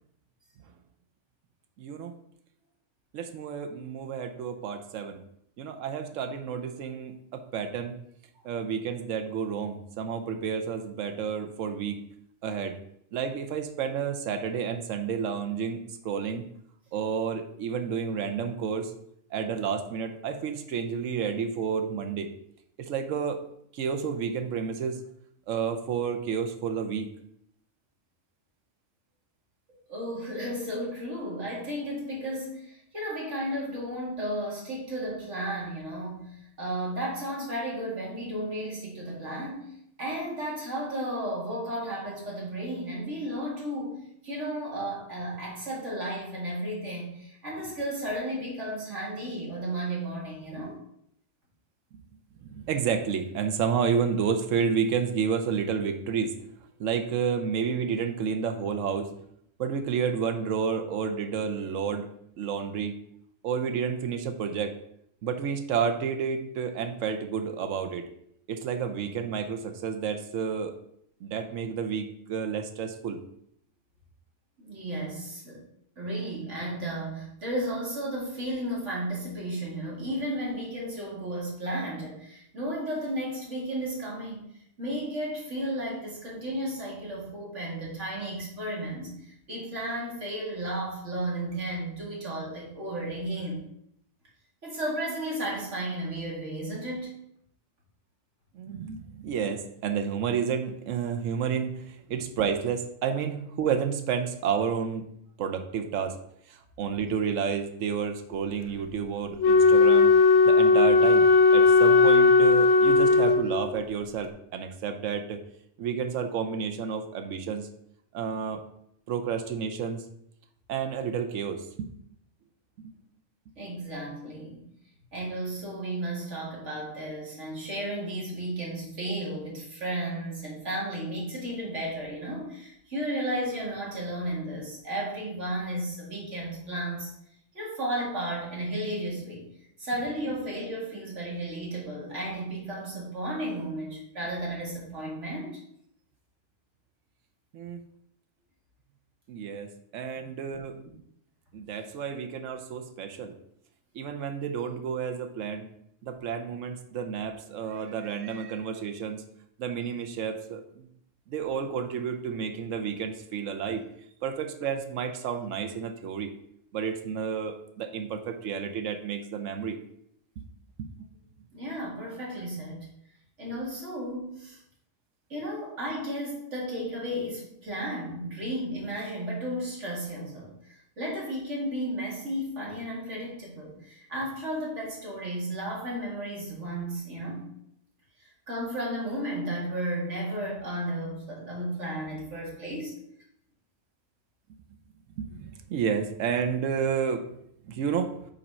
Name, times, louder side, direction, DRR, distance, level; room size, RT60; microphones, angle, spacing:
voice 1, 1.8-2.1 3.1-5.2 5.6-8.0 8.4-12.0 12.4-12.8 13.1-16.5 16.9-18.9 19.3-22.3 22.8-23.4 23.7-25.0 25.5-27.1 52.4-56.4 56.8-59.1 59.6-62.1 62.4-62.9 63.4-64.8 65.2-68.1 68.5-70.8 71.2-73.2 98.5-105.1 105.4-106.2 106.5-110.1 110.5-115.4 115.8-117.7 118.1-118.6 119.1-120.0 120.7-121.9 122.8-122.9 140.3-140.4 147.5-147.8 149.3-150.8 151.5-153.4 153.9-155.7 156.0-159.3 159.6-160.9 161.3-163.8 164.2-166.3 166.7-169.8 170.4-170.5 170.8-170.9 195.2-197.3 197.7-198.1, right 7 dB, 85° right, 5 dB, 1.0 m, -30 dB
voice 2, 29.9-39.7 40.0-50.8 74.6-75.6 76.0-84.5 84.8-93.6 94.6-97.2 102.1-102.2 123.6-124.6 125.1-137.1 137.5-139.5 139.8-145.6 171.5-172.9 173.4-174.6 175.3-187.4 188.5-192.9, right 1 dB, 70° right, -4 dB, 2.5 m, -33 dB
Wind instrument woodwind instrument, 109.4-113.8, left 4 dB, 65° left, 0.8 m, -18 dB
5.4 x 4.1 x 5.4 m, 0.71 s
omnidirectional pair, 1.3 m